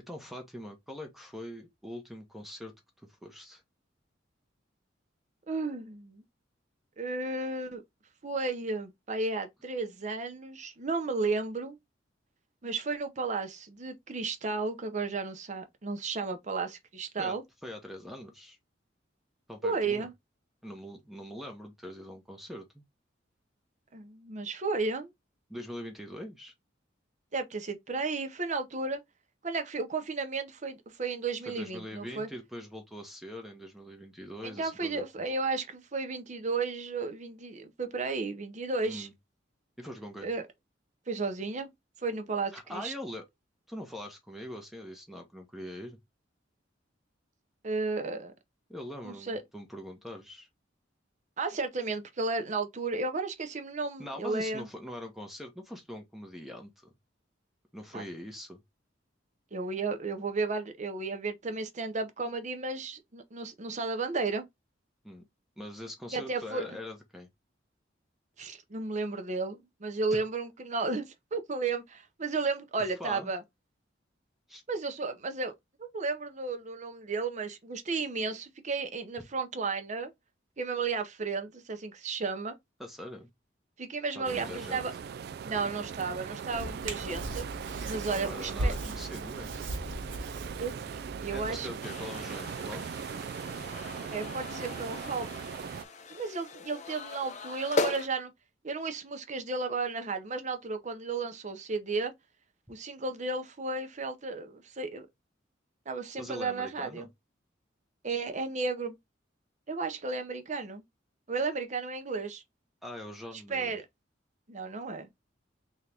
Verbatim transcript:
Então, Fátima, qual é que foi o último concerto que tu foste? Hum, eh, foi eh, pá, aí há três anos, não me lembro, mas foi no Palácio de Cristal, que agora já não, sa- não se chama Palácio Foi há, Cristal. foi há três anos? Tão Foi, pertinho? Eu não me, não me lembro de teres ido a um concerto. mas foi. dois mil e vinte e dois? Deve ter sido por aí. Foi na altura. Quando é que foi? O confinamento foi, foi em Foi dois mil e vinte, não dois mil e vinte e vinte foi? e depois voltou a ser em dois mil e vinte e dois, Então assim foi, qualquer de- foi- coisa. eu acho que foi vinte e dois, vinte, foi por aí, vinte e dois. Hum. E foste com quem? Eh, Fui sozinha, foi no Palácio de Ah, eu Cristal. lembro. Tu não falaste comigo assim? Eu disse não, que não queria ir. Eu Não lembro-me de sei. tu me perguntares. Ah, certamente, porque ele é, na altura, eu agora esqueci-me o nome. Não, mas Ele isso não, é. foi, não era um concerto. Não foste ver um comediante. Não foi Ah, isso? eu ia, eu vou ver, vários- eu ia ver também stand-up comedy, mas no, no, no Sá da Bandeira. Hum. Mas esse Que até concerto foi. era, era de quem? Não me lembro dele, mas eu lembro-me que não, não me lembro. Mas eu lembro, Que olha, fã. estava. Mas eu sou, mas eu não me lembro do, do nome dele, mas gostei imenso. Fiquei em- na frontliner, fiquei mesmo ali à frente, se é assim que se chama. A sério? Fiquei mesmo Estava ali à muita frente. gente. Estava. Não, não estava, não estava muita gente. Mas olha, o Olha, não era espe... conhecido, é. eu Então acho. esteve o quê? Qual é o género? É, pode ser que não falte. Mas ele, ele teve na altura, ele agora já não. Eu não ouço músicas dele agora na rádio, mas na altura, quando ele lançou o C D, o single dele foi. foi alter... sei- Estava Mas sempre a ele é dar na rádio. americano? É, é negro. Eu acho que ele é americano. Ou ele é americano ou é inglês. Ah, é o John Mayer. Espera. Não, não é.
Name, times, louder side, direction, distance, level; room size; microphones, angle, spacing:
voice 1, 0.1-2.7 3.2-3.6 17.2-17.3 17.6-18.6 19.5-20.1 20.6-22.8 25.5-26.5 31.4-35.0 38.9-39.1 39.8-40.3 42.5-43.2 43.7-46.0 48.7-50.5 54.0-56.9 57.7-58.6 65.0-65.2 65.6-67.3 72.8-73.3 74.5-74.6 82.8-83.3 84.1-84.9 87.9-89.6 91.3-92.8 106.2-107.1 112.8-113.8, left 1 dB, ahead, 0.8 m, -43 dB
voice 2, 5.5-6.2 7.0-7.8 8.2-11.8 12.6-17.4 19.6-20.1 23.9-25.1 27.3-29.0 29.4-32.3 34.4-39.1 40.2-40.5 41.1-41.7 42.0-42.9 47.6-48.3 49.0-49.4 51.4-54.7 57.9-58.0 59.5-64.5 66.1-66.8 68.4-73.4 74.7-75.5 75.8-80.1 80.6-82.5 83.8-84.9 85.4-87.5 87.8-88.7 90.6-91.7 94.1-95.3 96.1-98.3 98.6-102.1 102.7-105.1 105.9-107.1 108.0-108.9 109.7-110.8 111.3-112.4 113.5-113.8 114.5-115.1, right 3 dB, 40° right, 0.8 m, -33 dB
sound 1, 84.2-95.8, right 6 dB, 55° right, 0.3 m, -40 dB
Hands, 86.5-91.5, right 1 dB, 90° right, 1.4 m, -37 dB
sound 2, 91.8-98.1, left 3 dB, 40° left, 0.7 m, -38 dB
3.7 x 2.9 x 3.3 m
head